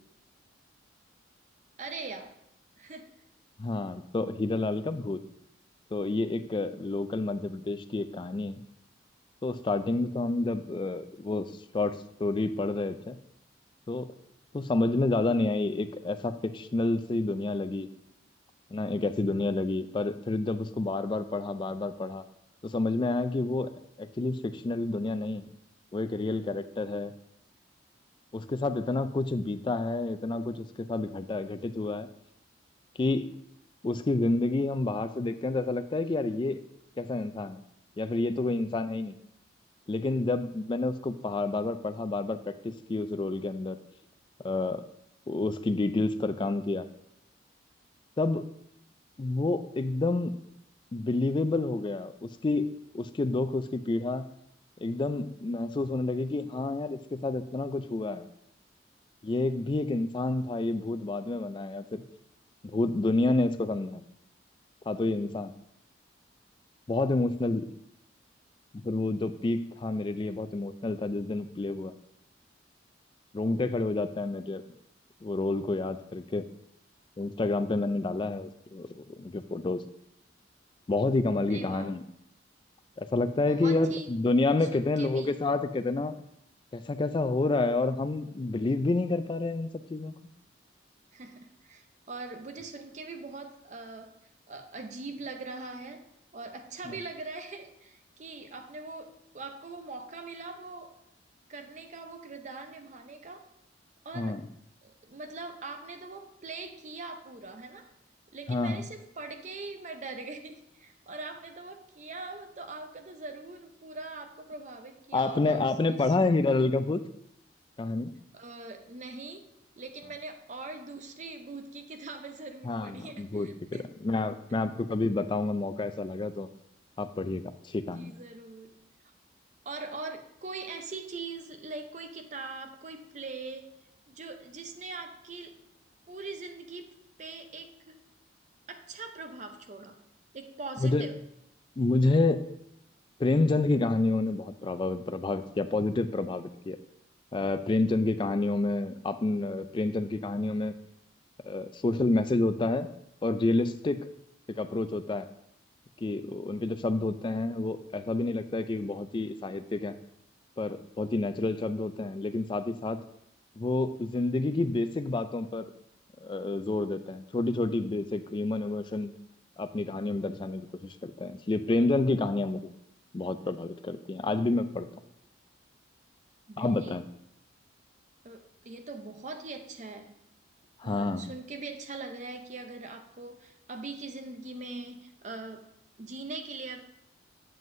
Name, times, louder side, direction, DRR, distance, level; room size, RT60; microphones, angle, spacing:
voice 1, 1.8-2.4 2.8-3.1 81.5-81.9 83.4-84.1 84.7-85.3 91.1-94.1 94.5-96.0 96.3-101.0 101.5-103.5 104.0-104.4 104.8-107.9 108.3-116.1 118.3-119.5 119.8-123.8 127.9-128.8 129.7-133.7 134.1-135.5 136.1-138.0 138.7-140.0 140.3-141.2 176.5-177.0 178.2-180.2 180.8-185.7 186.0-186.8, right 3 dB, 40° right, 6 dB, 0.6 m, -42 dB
voice 2, 3.6-5.2 5.9-8.6 9.4-11.5 11.7-13.2 13.9-14.1 14.5-17.9 18.7-22.2 22.6-23.7 24.0-25.4 25.9-27.1 28.3-32.1 33.0-33.3 33.8-36.6 37.0-37.6 38.0-39.2 39.9-43.8 44.4-44.8 45.3-46.9 48.2-48.5 49.2-50.4 50.9-54.2 54.8-58.3 59.2-62.0 62.6-64.0 64.9-65.5 66.9-67.7 68.7-71.9 73.3-74.6 75.2-76.4 77.2-79.8 80.9-82.0 83.0-86.1 86.7-90.1 96.9-97.0 104.1-104.5 108.5-108.8 115.1-117.0 117.8-118.2 122.6-126.5 127.0-128.1 140.8-141.1 141.8-142.6 143.2-146.8 147.3-150.7 151.4-152.9 153.2-154.1 154.5-155.3 156.0-160.0 160.6-163.0 163.6-165.7 166.2-169.1 169.6-172.6 173.1-174.9 176.6-177.0 180.8-181.3, left 2 dB, 25° left, 10 dB, 0.3 m, -29 dB
7.7 x 7.4 x 2.6 m, 0.78 s
head